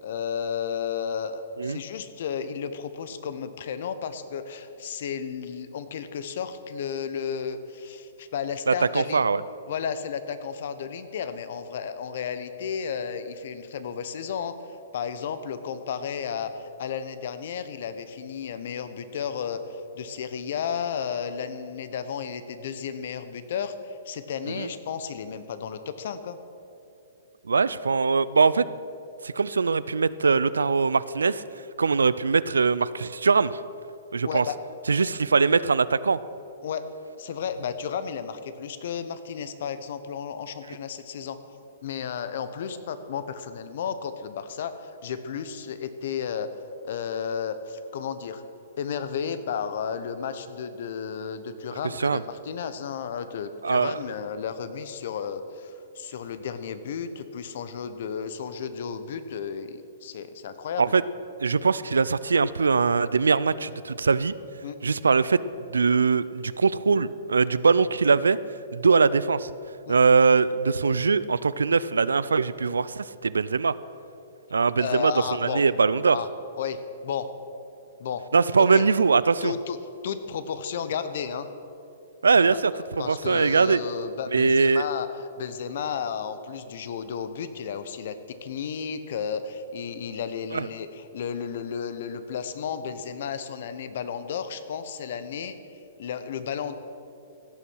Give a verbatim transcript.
Euh, mmh. C'est juste, euh, il le propose comme prénom parce que c'est l- en quelque sorte le, le enfin, la star de L'attaquant phare, l'Inter. ouais. Voilà, c'est l'attaquant phare de l'Inter, mais en vrai, en réalité, euh, il fait une très mauvaise saison, hein. Par exemple, comparé à, à l'année dernière, il avait fini meilleur buteur euh, de Serie A. Euh, l'année d'avant, il était deuxième meilleur buteur. Cette année, je Mhm. pense, il est même pas dans le top cinq, hein. Ouais, je pense. euh, Bah, en fait, c'est comme si on aurait pu mettre euh, Lautaro Martinez, comme on aurait pu mettre euh, Marcus Thuram, je Ouais, pense. C'est bah, juste qu'il fallait mettre un attaquant. ouais, c'est vrai. Bah, Thuram, il a marqué plus que Martinez, par exemple, en, en championnat cette saison. Mais euh, et en plus, pas- moi personnellement, contre le Barça, j'ai plus été, euh, euh, comment dire, émerveillé par euh, le match de, de, de Thuram Marcus que de Thuram. Martinez, hein. De- Thuram, Ah, euh, la remise sur, euh, sur le dernier but, puis son jeu de, son jeu de haut but, euh, c'est c'est en incroyable. fait, je pense qu'il a sorti un peu un des meilleurs matchs de toute sa vie, Mm, juste par le fait de, du contrôle euh, du ballon qu'il avait, dos à la défense. mm. Euh, de son jeu en tant que neuf. La dernière fois que j'ai pu voir ça, c'était Benzema. Hein, Benzema dans son Euh, année bon, Ballon d'Or. ah, oui, bon, bon, Non, c'est pas au ok. même niveau, attention. Tout- tout- toute proportion gardée, hein. Ouais, bien sûr, toute Parce que proportion est gardée. euh, bah, Mais Benzema, Benzema, en plus du jeu au dos au but, il a aussi la technique, euh, il, il a les, les- ouais, les- le, le- le- le- le- le placement. Benzema a son année Ballon d'Or, je pense, c'est l'année, le, le ballon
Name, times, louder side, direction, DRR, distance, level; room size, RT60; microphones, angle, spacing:
voice 1, 0.0-9.2 9.7-14.5 14.9-26.4 34.2-34.5 34.9-35.0 36.6-36.8 37.2-41.4 41.8-46.5 46.8-48.4 48.8-61.0 64.6-64.8 69.9-70.0 74.8-75.6 76.1-76.3 76.6-77.3 78.0-78.2 78.6-78.8 79.4-79.8 80.0-81.5 82.5-85.1 85.4-88.2 88.4-95.6 96.0-96.7, left 7 dB, 60° left, 11 dB, 0.9 m, -33 dB
voice 2, 8.7-9.4 24.5-24.7 27.5-28.8 29.2-31.4 31.8-33.6 34.1-34.4 34.9-36.2 52.0-52.2 53.6-54.0 60.8-61.0 61.4-64.3 64.8-65.4 65.7-68.4 68.7-69.5 69.9-73.7 74.5-76.2 78.3-79.5 82.2-83.8 84.3-84.9 90.5-90.7, right 4 dB, 85° right, 17 dB, 0.4 m, -22 dB
16.0 x 7.1 x 6.2 m, 2.7 s
hypercardioid pair, 125°, 0 cm